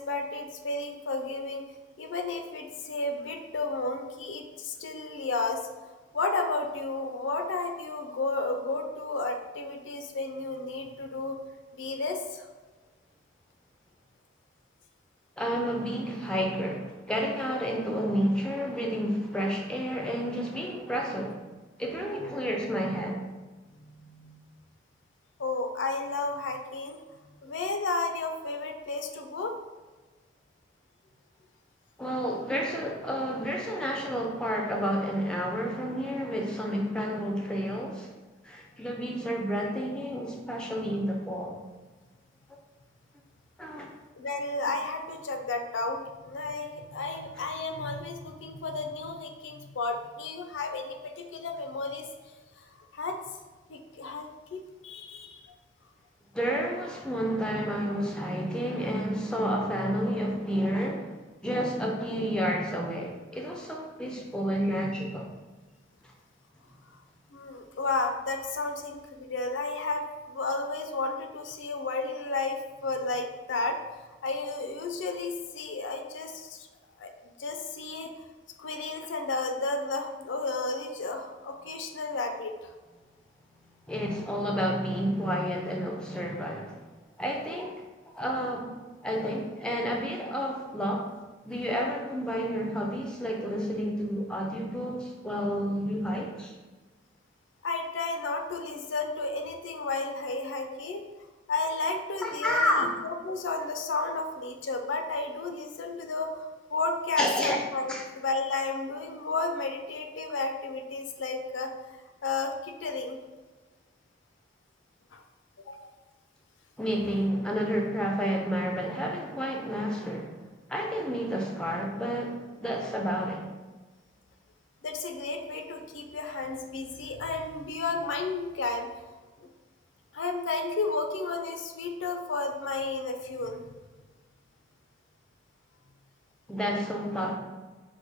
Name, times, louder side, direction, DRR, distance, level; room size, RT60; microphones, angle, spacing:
voice 1, 0.0-1.6 2.0-5.6 6.1-11.4 11.7-12.5 23.8-24.4 25.4-27.0 27.4-29.5 44.2-52.0 52.6-53.2 53.7-55.5 67.3-72.6 72.8-73.8 74.2-76.7 77.0-77.1 77.4-78.1 78.6-82.5 97.6-101.0 101.5-111.7 112.2-113.2 115.1-115.2 115.6-115.9 124.8-128.9 129.4-129.5 130.1-133.7, left 3 dB, 75° left, 5 dB, 0.4 m, -32 dB
voice 2, 15.4-21.4 21.8-23.2 32.0-38.1 38.4-41.5 43.6-43.9 56.3-61.2 61.4-65.3 83.9-86.9 87.2-87.8 88.1-88.7 89.0-91.1 91.4-96.6 102.2-102.9 107.2-107.6 107.9-108.0 116.8-120.4 120.7-123.5 136.5-137.4, equal, 5° left, 0 dB, 0.3 m, -30 dB
4.6 x 2.2 x 3.9 m, 1.3 s
head